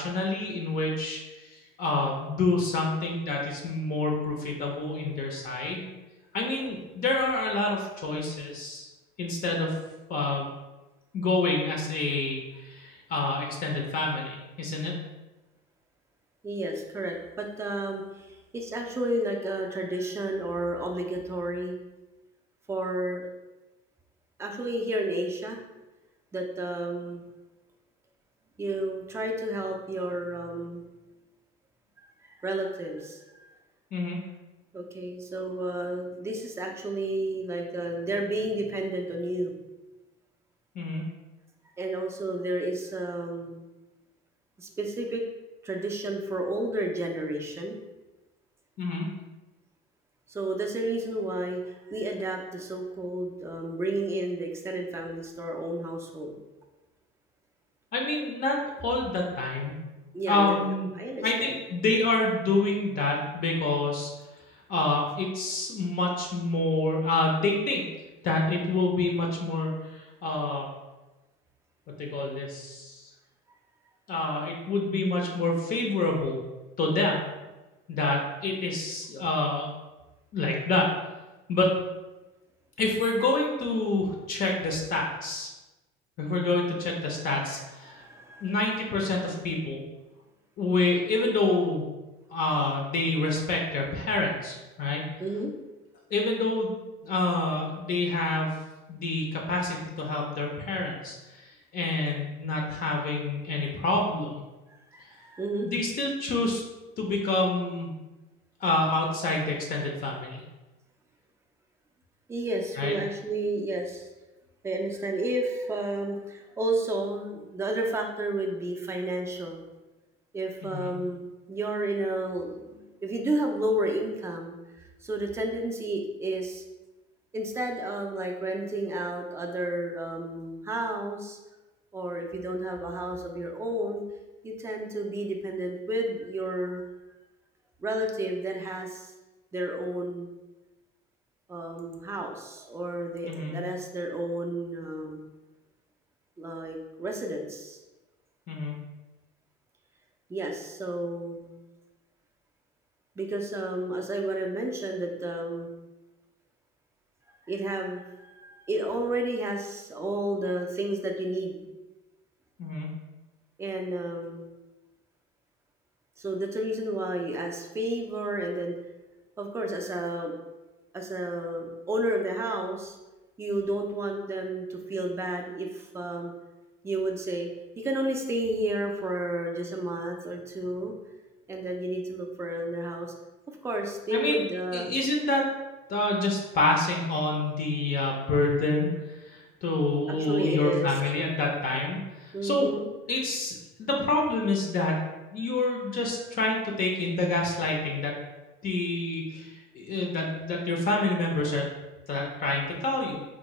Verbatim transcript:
rationally, in which uh, do something that is more profitable in their side. I mean, there are a lot of choices instead of uh, going as a uh, extended family, isn't it? Yes, correct. But um, it's actually like a tradition or obligatory for actually here in Asia that um, you try to help your um, relatives. Mm-hmm. Okay, so uh, this is actually like uh, they're being dependent on you, Mm-hmm. and also there is um, specific tradition for older generation. Mm-hmm. So that's the reason why we adapt the so-called um, bringing in the extended families to our own household. I mean, not all the time. Yeah, yeah, yeah. Um, I I think understand. they are doing that because uh, it's much more. Uh, they think that it will be much more. Uh, what they call this? Uh, it would be much more favorable to them that it is uh like that. But if we're going to check the stats, if we're going to check the stats, ninety percent of people, we even though uh they respect their parents, right? Mm-hmm. Even though uh they have the capacity to help their parents and not having any problem, they Mm-hmm. still choose to become uh, outside the extended family, Yes, well, right? actually, yes, I understand. If um, also the other factor would be financial. If Mm-hmm. um, you're in a, if you do have lower income, so the tendency is instead of like renting out other um, house, or if you don't have a house of your own, you tend to be dependent with your relative that has their own um, house or they, Mm-hmm. that has their own um, like residence. Mm-hmm. Yes, so because um, as I what I mentioned that um, it have it already has all the things that you need, Mm-hmm. and um, so that's the reason why you ask favor, and then of course as a as a owner of the house, you don't want them to feel bad if um, you would say you can only stay here for just a month or two, and then you need to look for another house. Of course, I they mean, would. i- Uh, isn't that uh, just passing on the uh, burden to Actually, it your is. family at that time? So Mm-hmm. it's the problem is that you're just trying to take in the gaslighting that the uh, that that your family members are t- trying to tell you.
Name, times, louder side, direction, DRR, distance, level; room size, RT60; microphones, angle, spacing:
voice 1, 0.0-5.9 6.3-8.9 9.2-9.7 10.1-10.5 11.1-14.9 33.9-34.2 40.8-41.0 48.8-49.1 57.9-59.8 60.3-60.9 61.2-64.1 64.7-67.9 68.2-70.7 72.0-73.1 74.1-76.4 76.8-77.3 77.9-79.7 80.3-80.9 81.5-81.7 82.8-85.5 86.2-88.0 88.4-89.8 90.6-91.9 92.3-95.0 96.1-98.6 98.9-104.4 105.6-106.6 107.0-107.9 108.6-110.4 112.8-112.9 120.6-120.9 143.3-143.6 148.5-148.7 162.6-162.9 184.1-184.4 184.7-185.5 185.9-188.9 189.2-192.7 193.1-195.0 195.3-198.1 198.6-201.7 202.1-203.2, left 2 dB, 45° left, 1 dB, 0.5 m, -28 dB
voice 2, 16.4-21.8 22.7-23.3 24.4-25.6 26.3-27.3 28.6-30.9 32.0-33.5 34.7-39.6 41.8-43.6 44.6-45.3 45.6-47.8 50.3-56.4 60.1-60.7 61.0-61.5 87.8-88.6 95.2-95.5 104.7-105.7 112.3-114.1 114.6-119.6 120.3-126.6 127.3-131.4 131.9-134.0 134.4-136.8 137.8-139.1 139.5-140.3 141.5-145.2 146.4-147.8 150.3-151.5 153.2-155.7 157.5-161.7 163.6-164.5 166.2-168.8 169.4-170.3 170.9-173.0 173.4-176.3 176.8-177.5 177.8-180.9 181.5-183.1 183.5-184.9 190.1-190.9 192.3-192.9, right 1 dB, 15° right, 2 dB, 0.3 m, -32 dB
3.5 x 2.1 x 3.0 m, 1.1 s
cardioid pair, 135°, 21 cm